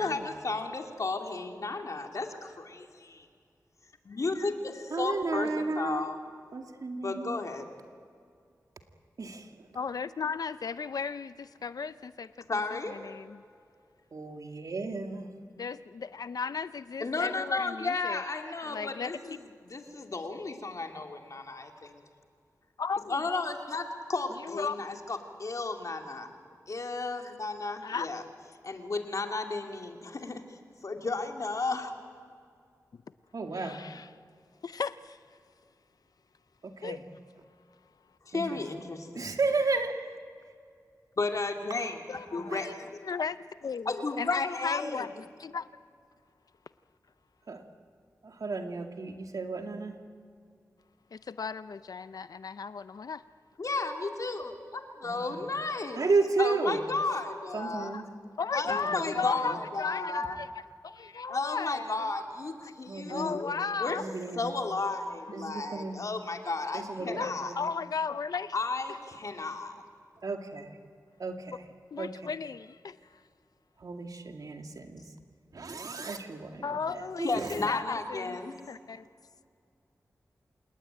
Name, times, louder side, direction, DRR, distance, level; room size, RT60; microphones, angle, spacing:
voice 1, 0.0-3.2 4.0-5.5 5.7-6.2 7.0-7.7 12.5-12.9 17.0-21.9 23.1-26.3 26.7-28.2 28.6-30.4 30.8-31.9 38.3-39.3 41.2-43.0 43.9-45.0 53.6-56.0 56.4-57.9 58.5-60.4 61.3-63.5 63.8-64.0 64.4-67.5 68.5-69.8 77.2-78.5, left 3 dB, 55° left, 3 dB, 2.7 m, -33 dB
voice 2, 4.9-6.1 6.5-7.3 9.2-9.5 14.1-15.3 33.3-33.8 36.6-37.0 38.3-38.6 39.1-40.0 42.5-42.6 47.5-47.6 48.2-49.9 55.0-55.4 56.0-56.8 57.5-58.1 58.6-59.1 59.4-59.6 62.9-63.4 64.0-64.5 65.3-66.0 66.7-67.7 70.2-70.7 71.2-71.5 72.0-72.1 73.8-75.1 75.5-77.6, right 3 dB, 65° right, 4 dB, 2.3 m, -33 dB
voice 3, 9.7-13.4 15.6-18.2 18.6-19.4 22.8-23.2 24.4-24.8 27.8-28.3 33.5-34.1 34.6-35.2 36.8-37.0 42.1-42.7 43.0-43.4 43.6-45.7 51.1-53.2 57.9-58.0 58.4-60.5 60.8-62.1 62.6-62.7 63.1-64.0 67.0-68.5 71.9-73.2 76.6-78.4 78.7-79.0, left 5 dB, 75° left, 14 dB, 0.6 m, -35 dB
28.0 x 19.0 x 9.2 m, 2.2 s
wide cardioid pair, 80°, 7 cm